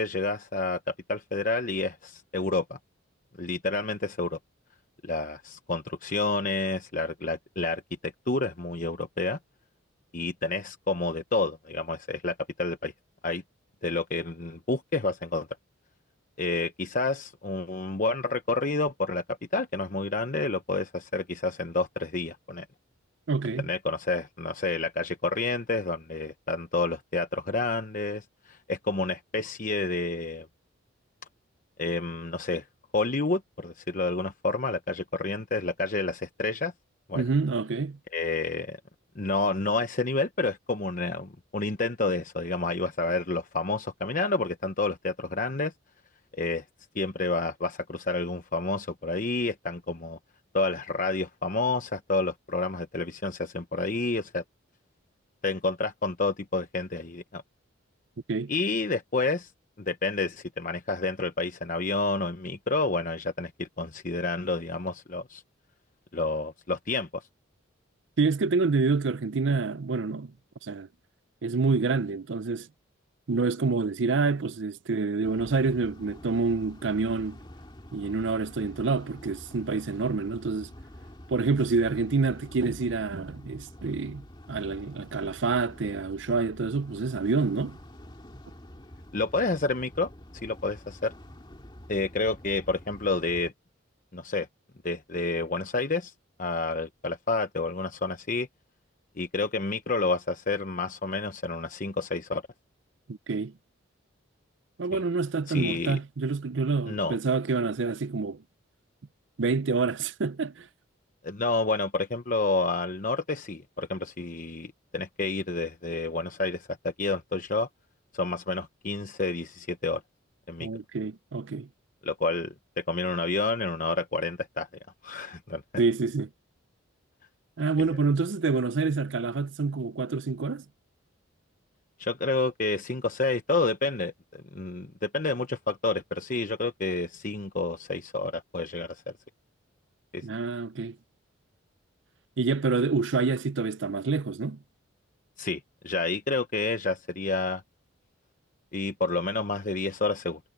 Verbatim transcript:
Llegás a Capital Federal y es Europa, literalmente es Europa. Las construcciones, la, la- la arquitectura es muy europea y tenés como de todo, digamos, es, es la capital del país. Hay de lo que busques vas a encontrar. Eh, quizás un buen recorrido por la capital, que no es muy grande, lo podés hacer quizás en dos, tres días con él. Ok, ¿Entendés? Conoces, no sé, la calle Corrientes, donde están todos los teatros grandes. Es como una especie de, em, no sé, Hollywood, por decirlo de alguna forma, la calle Corrientes, la calle de las estrellas. Bueno, ujú, ok, eh, no, no a ese nivel, pero es como una- un intento de eso. Digamos, ahí vas a ver los famosos caminando, porque están todos los teatros grandes. Eh, siempre vas, vas a cruzar algún famoso por ahí. Están como todas las radios famosas, todos los programas de televisión se hacen por ahí. O sea, te encontrás con todo tipo de gente ahí, digamos. ok. Y después, depende si te manejas dentro del país en avión o en micro, bueno, ahí ya tenés que ir considerando, digamos, los, los, los tiempos. Sí, es que tengo entendido que Argentina, bueno, no, o sea, es muy grande, entonces no es como decir, ay, pues este, de Buenos Aires me, me tomo un camión y en una hora estoy en todo lado, porque es un país enorme, ¿no? Entonces, por ejemplo, si de Argentina te quieres ir a, este, a, la- a Calafate, a Ushuaia, todo eso, pues es avión, ¿no? Lo podés hacer en micro, sí lo podés hacer. Eh, creo que, por ejemplo, de, no sé, desde Buenos Aires al Calafate o alguna zona así, y creo que en micro lo vas a hacer más o menos en unas cinco o seis horas. Ok. Ah, Sí. bueno, no está tan Sí, mortal. Yo, los, yo lo no. pensaba que iban a ser así como veinte horas. No, bueno, por ejemplo, al norte sí. Por ejemplo, si tenés que ir desde Buenos Aires hasta aquí donde estoy yo, son más o menos quince, diecisiete horas en micro. Ok, ok. Lo cual te conviene un avión, en una hora cuarenta estás, digamos. Entonces, Sí, sí, sí. Ah, bueno, pero eh, entonces de Buenos Aires al Calafate son como cuatro o cinco horas. yo creo que cinco o seis, todo depende. Mm, Depende de muchos factores, pero sí, yo creo que cinco o seis horas puede llegar a ser, sí. Sí, sí. Ah, ok. Y ya, pero de Ushuaia sí todavía está más lejos, ¿no? Sí, ya ahí creo que ya sería, y por lo menos más de diez horas seguro.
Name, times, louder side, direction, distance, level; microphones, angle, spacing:
voice 1, 0.0-2.8 3.4-4.4 5.0-9.4 10.1-12.9 13.2-13.4 13.8-15.5 16.4-19.2 19.5-22.7 23.6-30.5 31.8-32.6 32.9-36.7 37.1-37.2 38.1-38.8 39.2-45.7 46.3-46.6 46.9-50.2 50.5-54.4 55.4-57.4 58.5-59.5 59.8-65.4 66.1-67.2 89.1-90.1 90.4-91.1 91.9-93.5 94.1-94.5 94.8-96.1 96.4-98.5 99.2-102.4 104.9-105.0 105.5-106.0 106.9-107.2 111.2-117.7 118.1-120.0 120.5-120.7 122.0-124.7 125.0-125.6 127.8-127.9 132.0-139.0 140.1-140.3 145.4-147.6 148.7-150.4, left 3 dB, 40° left, 1.0 m, -29 dB
voice 2, 23.3-23.7 37.1-38.0 58.3-58.5 68.2-70.3 70.6-70.9 71.4-72.7 73.3-77.4 77.9-80.7 81.3-87.8 103.1-103.5 104.8-108.4 109.4-110.7 120.6-121.7 125.8-126.3 127.6-130.6 140.2-141.0 142.4-144.6, right 4 dB, 65° right, 0.6 m, -27 dB
sound 1, 75.2-93.5, left 1 dB, 25° left, 2.2 m, -47 dB
head